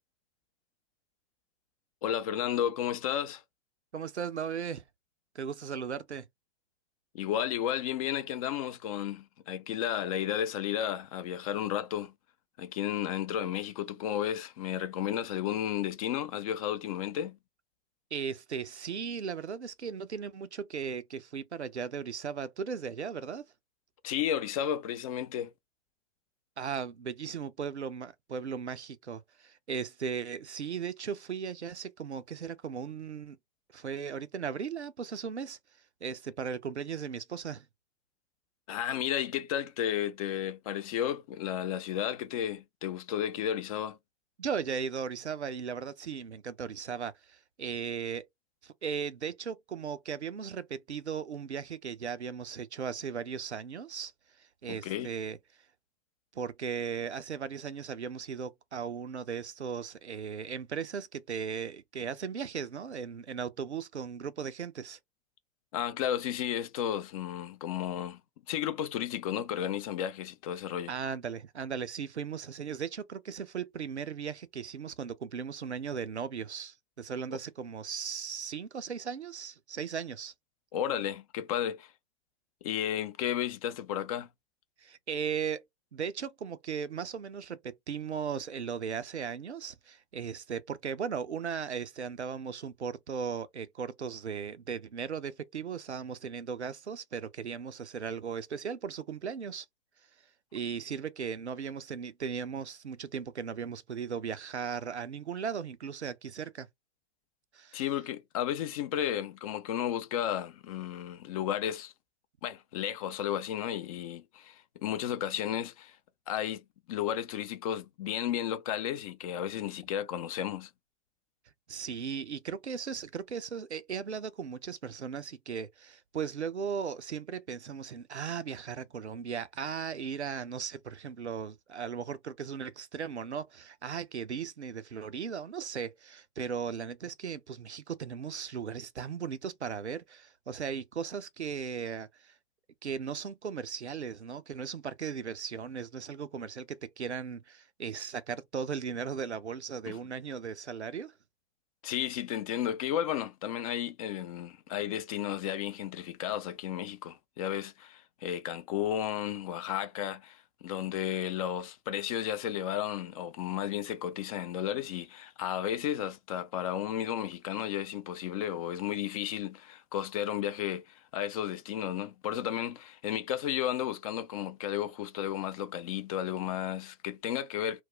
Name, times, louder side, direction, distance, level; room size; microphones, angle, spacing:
voice 1, 2.0-3.4 7.1-12.1 12.6-17.4 24.0-25.5 38.7-44.0 54.7-55.1 65.7-68.2 68.5-70.9 80.7-81.9 82.6-84.3 107.7-111.9 112.4-116.0 116.3-116.6 116.9-120.7 149.9-150.0 151.8-177.8, left 10 dB, 35° left, 0.4 m, -33 dB
voice 2, 3.9-4.8 5.3-6.3 18.1-23.5 26.6-33.4 33.7-35.6 36.0-37.6 44.4-48.3 48.6-54.1 54.4-55.4 56.3-65.0 70.9-80.3 84.8-85.6 85.9-99.7 100.5-106.7 107.5-107.8 121.7-142.3 142.8-151.1, right 7 dB, 85° right, 0.5 m, -37 dB
2.3 x 2.1 x 3.8 m
figure-of-eight pair, 95°, 33 cm